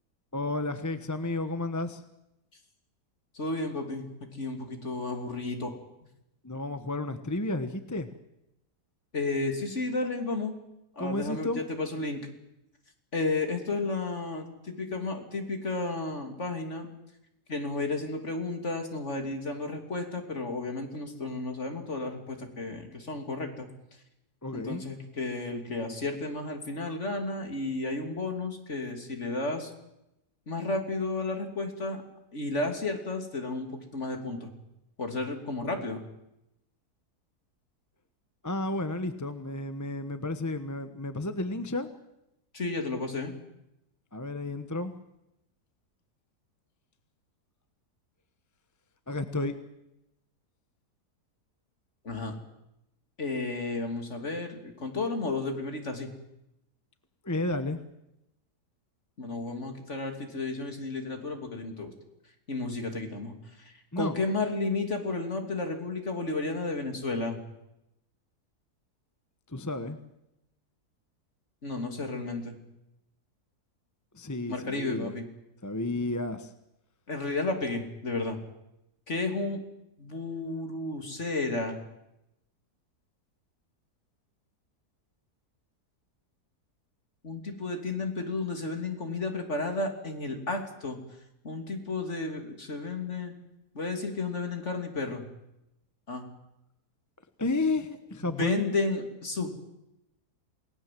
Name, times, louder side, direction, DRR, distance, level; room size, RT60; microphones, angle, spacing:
voice 1, 0.3-2.0 6.4-8.1 11.0-11.6 24.4-24.8 38.4-41.9 44.1-44.9 49.1-49.5 57.2-57.8 63.9-64.1 69.5-70.0 74.1-75.1 75.6-76.5 97.4-98.6, left 2 dB, 15° left, 10 dB, 1.0 m, -32 dB
voice 2, 3.3-5.7 9.1-10.5 10.9-12.3 13.1-16.9 17.5-23.7 24.5-29.7 30.5-32.0 32.3-34.5 35.0-36.0 42.5-43.3 52.0-52.4 53.2-56.1 59.2-61.9 62.5-67.4 71.6-72.6 74.5-75.3 77.1-78.4 79.1-79.6 80.0-81.8 87.2-91.0 91.4-93.3 93.7-95.2 96.1-96.3 98.2-99.5, left 3 dB, 45° left, 4 dB, 3.3 m, -32 dB
28.0 x 19.0 x 7.7 m, 0.87 s
omnidirectional pair, 1.7 m